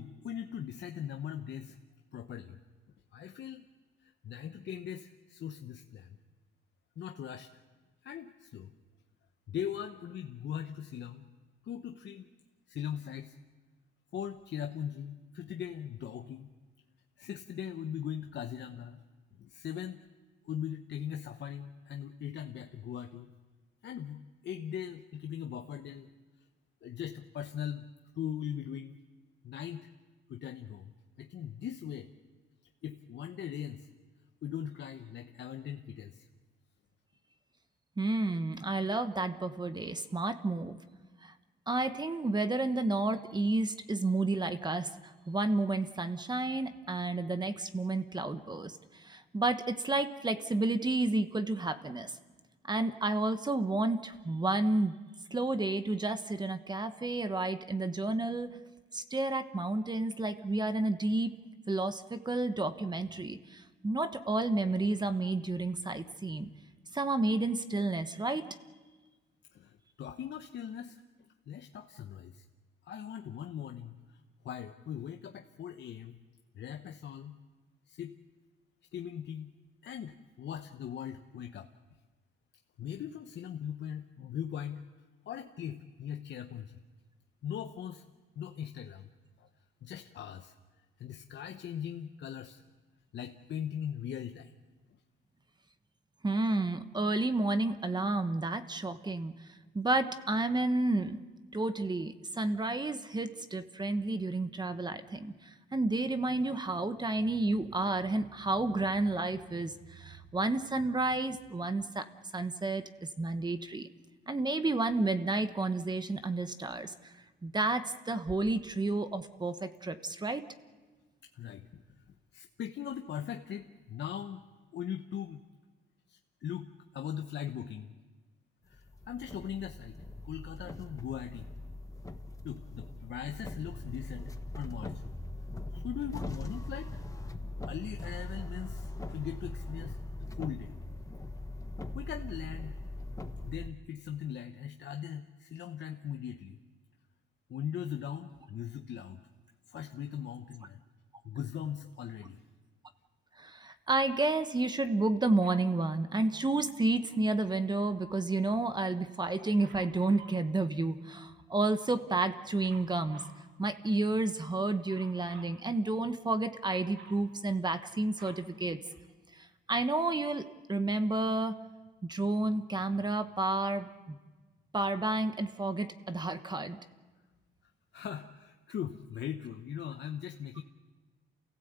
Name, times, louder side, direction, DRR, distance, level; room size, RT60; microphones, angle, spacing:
voice 1, 0.0-1.8 2.1-2.6 3.1-3.7 4.0-6.2 7.0-7.5 8.0-8.7 9.5-11.2 11.6-12.3 12.7-13.4 14.1-16.5 17.2-19.0 19.4-20.0 20.4-23.3 23.8-26.1 26.8-27.9 28.1-29.0 29.4-29.9 30.3-32.1 32.8-33.9 34.4-36.3 69.5-71.0 71.5-72.4 72.8-74.2 74.4-76.2 76.5-77.4 77.9-78.2 78.9-79.5 79.8-81.7 82.8-84.9 85.3-86.8 87.4-88.0 88.4-89.1 89.4-89.5 89.8-90.5 91.0-92.6 93.1-94.5 121.2-124.4 124.7-125.4 126.1-127.9 128.7-130.0 130.2-131.5 132.4-134.3 134.6-135.0 135.7-137.0 137.7-140.8 141.9-142.8 143.4-146.6 147.5-149.2 149.7-150.8 151.2-152.4 177.6-180.6, left 9 dB, 60° left, 5 dB, 1.0 m, -40 dB
voice 2, 38.0-40.8 41.2-41.3 41.7-52.1 52.6-54.9 55.3-58.5 58.9-61.3 61.7-66.5 66.9-68.4 96.2-101.2 101.5-112.0 112.3-113.8 114.3-117.1 117.4-120.4 153.4-163.2 163.6-168.8 169.3-171.6 172.1-174.2 174.7-176.8, right 2 dB, 20° right, 10 dB, 1.3 m, -31 dB
sound 1, 128.7-143.7, left 2 dB, 15° left, 1.3 m, -41 dB
Dog, 155.4-155.8 159.6-160.5 162.6-163.4 164.9-165.6 166.6-167.3 167.8-169.3 170.1-170.2, right 5 dB, 60° right, 2.9 m, -52 dB
28.0 x 16.5 x 8.2 m, 1.3 s
cardioid pair, 90°, 20 cm